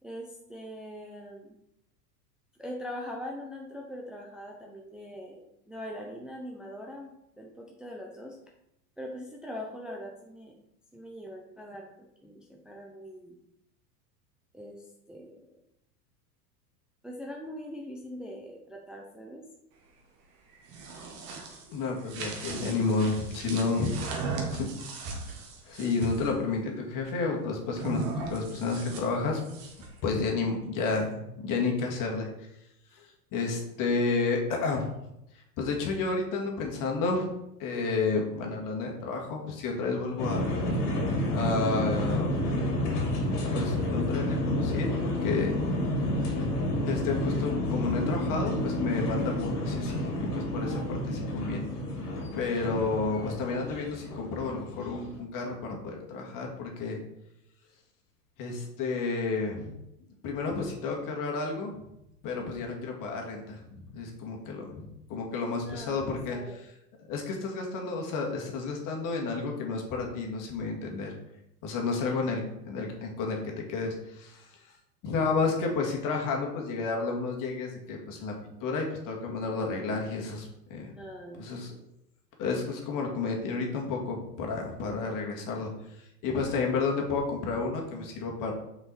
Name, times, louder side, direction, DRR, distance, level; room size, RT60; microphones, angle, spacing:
voice 1, 0.0-1.5 2.5-5.4 5.7-8.4 9.0-10.5 10.9-13.4 14.5-15.4 17.0-19.4 24.0-24.5 65.6-66.6 71.9-72.2 80.9-81.5, equal, ahead, -1 dB, 0.7 m, -42 dB
sound 1, 20.5-26.3 27.7-30.0, right 4 dB, 50° right, 1.7 m, -38 dB
voice 2, 21.7-23.9 24.5-24.7 25.6-29.4 30.0-32.3 32.9-34.9 35.6-37.3 37.6-40.5 41.3-42.3 43.5-45.6 46.8-51.7 52.4-57.0 58.4-59.8 60.2-61.8 62.2-66.4 67.1-71.1 71.6-74.5 75.0-80.9 81.4-81.7 82.4-85.7 86.2-88.5, left 4 dB, 40° left, 0 dB, 2.0 m, -31 dB
sound 2, 40.2-55.2, left 1 dB, 70° left, 2.1 m, -30 dB
6.1 x 5.0 x 4.4 m, 0.82 s
hypercardioid pair, 100°, 48 cm